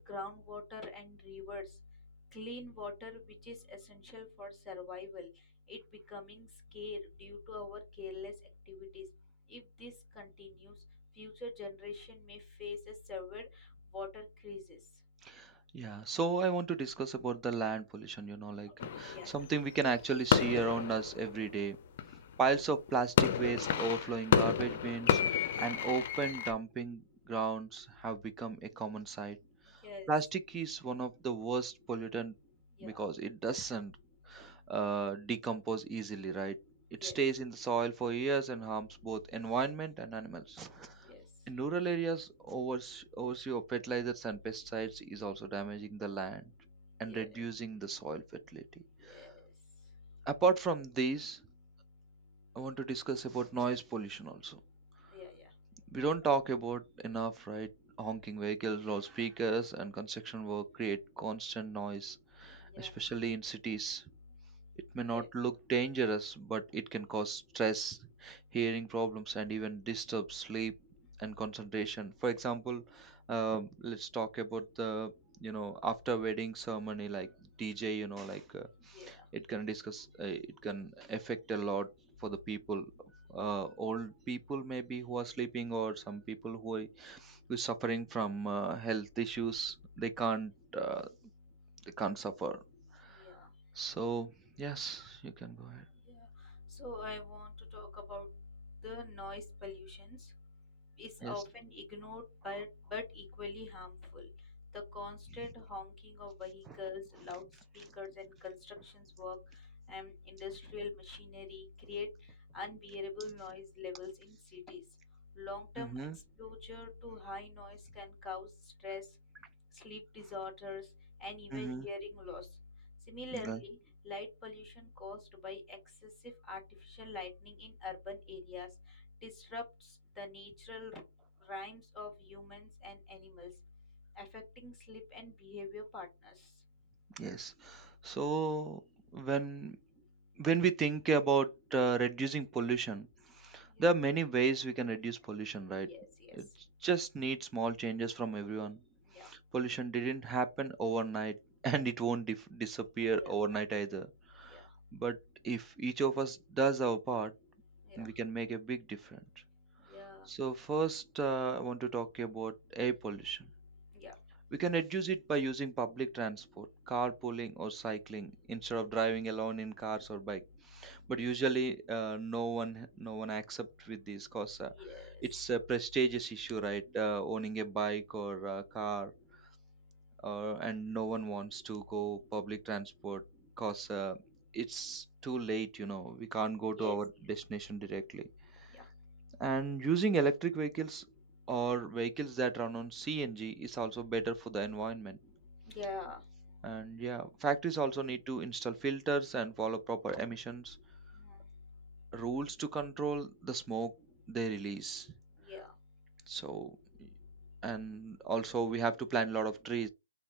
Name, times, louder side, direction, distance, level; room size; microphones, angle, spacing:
voice 1, 0.1-1.6 2.3-3.2 3.5-3.6 3.9-5.3 5.7-5.8 6.1-6.5 6.7-8.3 8.7-9.0 9.5-10.7 11.2-12.8 13.1-13.4 13.9-14.6 19.1-19.4 22.5-22.6 29.8-30.1 32.8-33.0 37.0-37.2 41.1-41.2 47.1-47.3 49.1-49.3 55.1-55.3 62.7-62.9 65.1-65.3 78.9-79.1 93.2-93.3 96.8-97.5 97.7-98.2 98.8-100.0 101.0-102.7 102.9-103.9 104.9-105.8 106.2-107.4 107.7-108.1 108.4-108.7 109.2-109.4 109.9-112.1 112.5-114.1 114.7-114.8 115.4-115.9 116.4-118.5 118.8-119.0 119.8-120.8 121.2-122.4 123.1-123.7 124.0-124.7 125.0-125.2 125.4-125.6 126.5-126.6 127.0-128.7 129.2-129.6 130.2-131.0 131.5-133.5 134.2-134.3 134.6-136.1 143.8-143.9 145.9-146.0 149.2-149.3 153.2-153.3 158.0-158.1 159.9-160.2 164.0-164.1 174.8-175.0 186.8-186.9 195.7-196.2 205.5-205.6, left 3 dB, 5° left, 1.6 m, -44 dB
voice 2, 15.2-18.7 18.9-21.8 22.4-29.4 29.7-29.8 30.1-32.3 32.8-33.9 34.3-36.6 37.0-41.1 41.5-46.4 47.0-48.2 48.5-48.6 49.0-49.3 50.3-51.4 52.6-54.6 55.9-57.7 58.0-64.0 64.9-70.7 71.2-75.1 75.4-77.3 77.6-81.9 82.2-82.9 83.3-91.1 92.0-92.6 92.9-93.4 93.8-94.3 94.6-95.8 101.2-101.3 115.8-116.2 121.5-121.9 123.3-123.6 137.2-138.8 139.1-139.8 140.4-143.1 143.3-145.9 146.3-146.5 146.8-148.8 149.1-151.4 151.6-154.1 154.3-155.2 155.4-157.3 158.0-159.2 159.9-160.0 160.3-163.5 164.6-174.7 175.3-179.1 180.2-183.2 183.6-184.2 184.5-188.2 188.5-188.8 189.4-191.0 191.5-195.2 196.6-200.8 202.1-203.9 204.3-205.1 206.3-206.7 207.6-209.9, right 5 dB, 15° right, 0.5 m, -35 dB
sound 1, 18.8-22.4 22.9-26.5, left 8 dB, 50° left, 0.6 m, -31 dB
4.1 x 3.3 x 2.8 m
hypercardioid pair, 135°, 0 cm